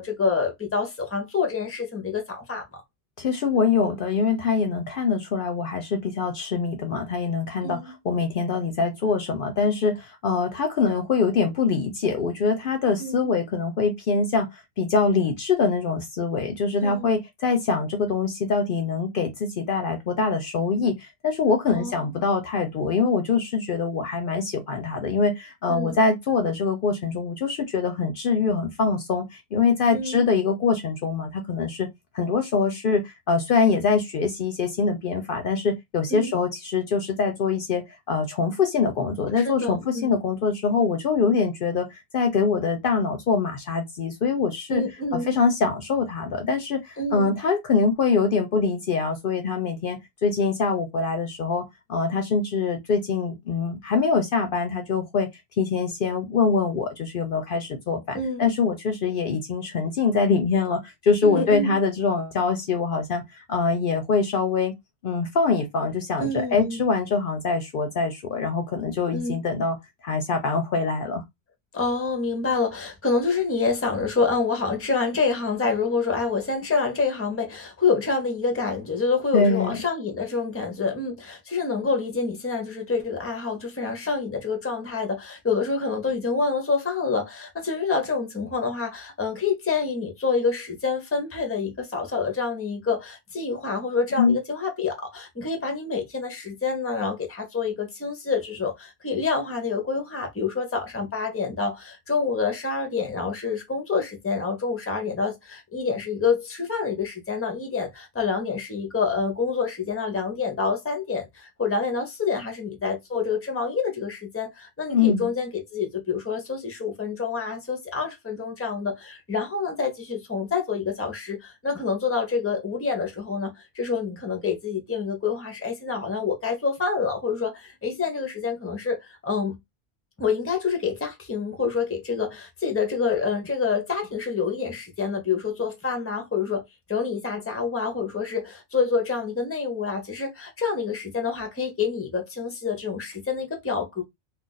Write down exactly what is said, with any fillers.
这个比较喜欢做这件事情的一个想法吗？其实我有的，因为他也能看得出来我还是比较痴迷的嘛，他也能看到嗯我每天到底在做什么。但是，呃，他可能会有点不理解，我觉得他的思嗯维可能会偏向比较理智的那种思维，就是他嗯，会在想这个东西到底能给自己带来多大的收益。但是我可能想不哦，到太多，因为我就是觉得我还蛮喜欢他的，因为呃我嗯在做的这个过程中，我就是觉得很治愈、很放松。因为在织的嗯一个过程中嘛，它可能是很多时候是呃，虽然也在学习一些新的编法，但是有些时嗯，候其实就是在做一些呃重复性的工作。在做是的，重复性的嗯工作之后，我就有点觉得在给我的大脑做马杀鸡，所以我是呃非嗯嗯常享受它的。但是嗯、呃，嗯他肯定会有点不理解啊，所以他每天最近下午回来的时候，呃，他甚至最近嗯还没有下班，他就会提前先问问我，就是有没有开始做饭。但嗯是我确实也已经沉浸在里面了，就是我对他嗯嗯的这种消息，我好像呃也会稍微嗯放一放，就想着哎吃嗯完这行再说再说，然后可能就已经嗯。等到他下班回来了。哦，明白了，可能就是你也想着说，嗯，我好像吃完这一行再说，或者说，哎，我先吃完这一行呗，会有这样的一个感觉，就是会有这种啊对，上瘾的这种感觉。嗯，其实能够理解你现在就是对这个爱好就非常上瘾的这个状态的，有的时候可能都已经忘了做饭了。那其实遇到这种情况的话，嗯，可以建议你做一个时间分配的一个小小的这样的一个计划，或者说这样的一个嗯计划表。你可以把你每天的时间呢，然后给它做一个清晰的这种可以量化的一个规划。比如说早上八点到中午的十二点，然后是工作时间，然后中午十二点到一点是一个吃饭的一个时间，到一点到两点是一个呃工作时间，到两点到三点或者两点到四点还是你在做这个织毛衣的这个时间。那你可以中嗯间给自己就比如说休息十五分钟啊，休息二十分钟这样的，然后呢再继续从再做一个小时，那可能做到这个五点的时候呢，这时候你可能给自己定一个规划是，哎，现在好像我该做饭了，或者说，哎，现在这个时间可能是，嗯。我应该就是给家庭，或者说给这个自己的这个，呃，这个家庭是留一点时间的，比如说做饭呐、或者说整理一下家务啊，或者说是做一做这样的一个内务啊。其实这样的一个时间的话，可以给你一个清晰的这种时间的一个表格，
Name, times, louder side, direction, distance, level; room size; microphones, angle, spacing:
voice 1, 0.0-2.8 7.6-7.9 13.0-13.3 16.8-17.1 21.7-22.1 25.7-26.0 29.9-30.2 36.1-36.4 39.4-40.2 44.7-45.3 47.0-47.3 58.1-58.5 61.2-61.8 66.2-66.9 69.1-69.4 71.7-129.6 130.2-144.0, left 5 dB, 15° left, 0.7 m, -27 dB
voice 2, 3.2-31.9 32.1-44.8 45.1-55.3 55.6-64.7 65.0-69.8 70.0-71.2 79.3-79.8 94.2-94.4 114.9-115.3, left 5 dB, 60° left, 0.7 m, -24 dB
2.4 x 2.4 x 3.8 m
omnidirectional pair, 1.1 m